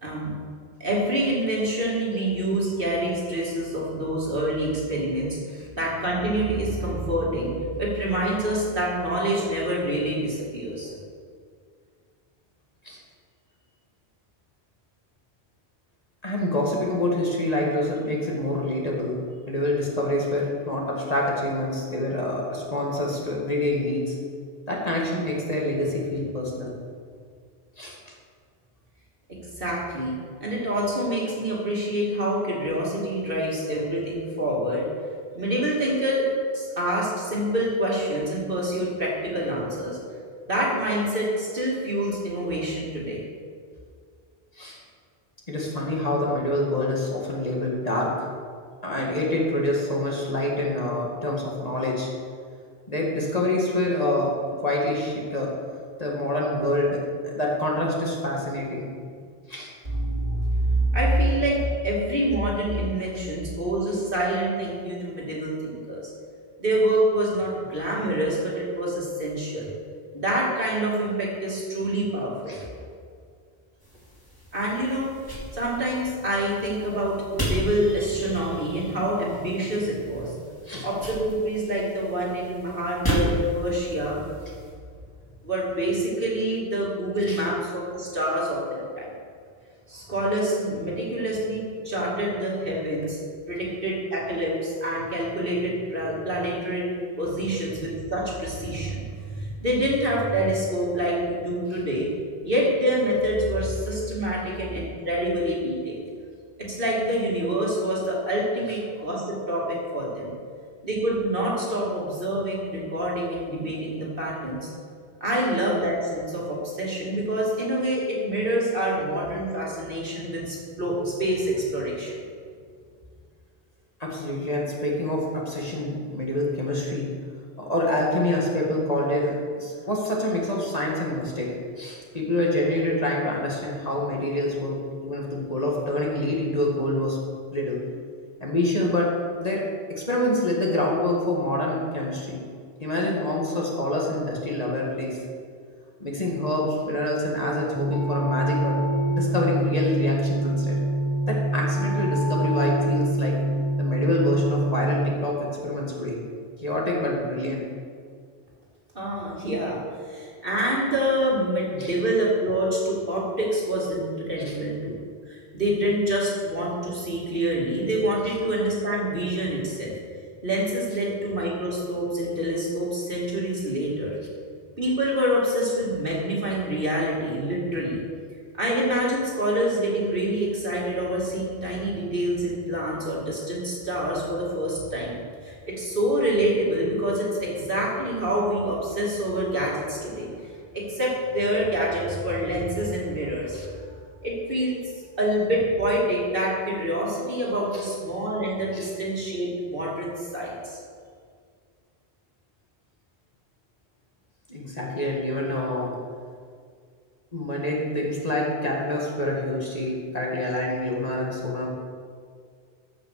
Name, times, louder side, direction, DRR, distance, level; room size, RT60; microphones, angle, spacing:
voice 1, 0.0-0.3 0.8-10.9 29.3-30.1 30.4-34.8 35.3-36.3 36.5-40.0 40.5-43.2 59.8-66.1 66.6-69.7 70.1-72.6 74.5-75.1 75.5-80.5 80.8-84.2 85.4-89.1 89.9-93.2 93.5-96.9 97.2-99.0 99.3-102.1 102.4-106.0 106.6-110.3 110.8-114.7 115.2-122.2 158.9-165.0 165.3-169.9 170.4-174.2 174.8-178.0 178.5-185.2 185.4-194.8 195.2-200.8, right 1 dB, 55° right, -5 dB, 3.1 m, -26 dB
voice 2, 16.2-19.1 19.5-24.2 24.7-26.7 27.8-28.0 44.6-44.8 45.5-48.3 48.8-52.1 52.9-54.3 54.6-55.5 56.0-58.9 59.5-59.7 72.5-72.6 80.7-80.9 87.3-87.4 124.0-127.1 127.6-137.2 137.5-137.8 138.4-139.1 139.4-139.6 139.9-142.4 142.8-145.2 146.0-148.8 149.1-150.8 151.3-153.4 153.8-156.2 156.6-157.6 161.8-161.9 193.5-193.7 198.7-198.9 204.5-205.9 207.3-211.7, left 1 dB, 35° left, -3 dB, 2.1 m, -26 dB
sound 1, 73.8-84.7, equal, 20° left, 3.4 m, -34 dB
sound 2, 147.8-155.1, right 1 dB, 15° right, 1.3 m, -25 dB
13.5 x 6.1 x 6.8 m, 2.1 s
omnidirectional pair, 1.1 m